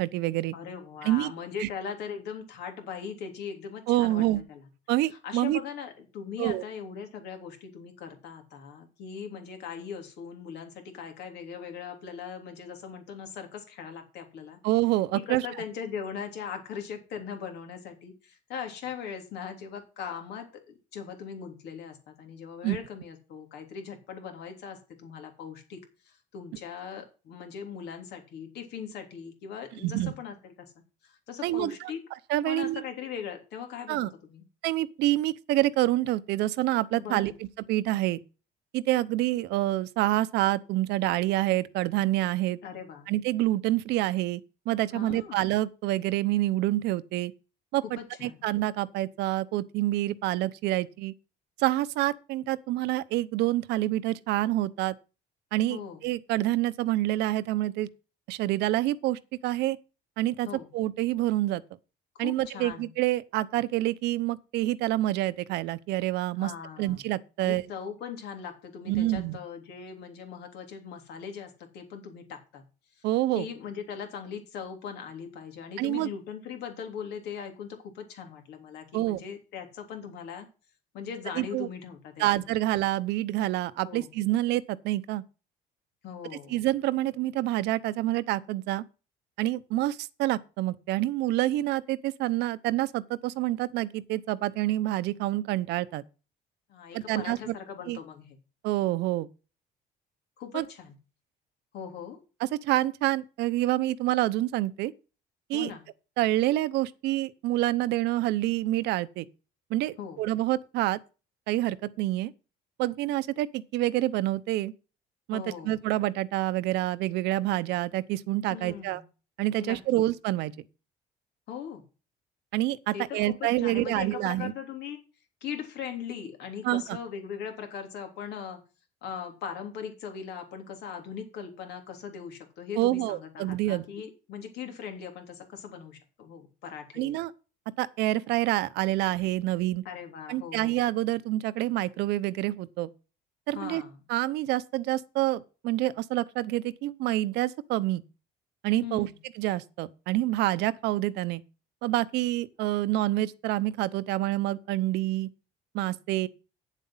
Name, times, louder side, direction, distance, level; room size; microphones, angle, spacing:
voice 1, 0.0-0.5 1.0-1.3 1.6-1.7 3.9-4.4 4.9-5.6 6.4-6.6 14.6-15.5 22.6-22.8 29.8-30.1 31.4-31.9 32.3-32.8 33.9-34.1 34.6-37.3 37.7-38.2 38.7-42.6 43.1-44.4 44.7-47.3 47.7-51.1 51.6-54.9 55.5-57.9 58.3-59.8 60.2-60.5 60.7-61.6 62.2-66.5 66.8-67.6 68.9-69.4 73.0-73.5 75.8-76.1 78.9-79.2 81.4-81.7 82.2-85.2 86.5-88.8 89.4-96.0 96.9-97.5 97.9-98.0 98.6-99.3 100.5-100.6 102.6-104.9 105.5-105.7 106.2-109.2 109.7-111.0 111.5-112.3 112.8-114.7 115.3-119.0 119.4-120.5 122.5-124.5 126.6-127.0 132.8-133.8 137.0-137.3 137.8-139.8 140.3-142.9 143.5-143.8 144.1-148.0 148.6-149.1 149.4-151.4 151.8-155.3 155.7-156.3, right 16 dB, 85° right, 0.8 m, -27 dB
voice 2, 0.5-4.6 5.2-14.6 15.1-30.7 31.0-32.0 32.5-34.4 36.9-37.3 42.6-43.1 44.9-45.4 47.8-48.4 55.7-56.0 60.4-60.7 62.1-62.9 66.4-67.1 67.4-72.6 73.0-73.1 73.3-80.5 80.9-82.6 83.8-84.1 86.0-86.6 96.7-98.4 100.4-100.9 101.7-102.2 105.5-105.8 110.0-110.2 115.3-115.8 118.5-119.0 119.6-120.1 121.5-121.8 122.9-125.0 125.4-128.6 129.0-137.2 139.8-140.8 143.5-144.0 148.8-149.2, left 7 dB, 80° left, 3.3 m, -40 dB
9.1 x 7.6 x 5.6 m
cardioid pair, 110°, 17 cm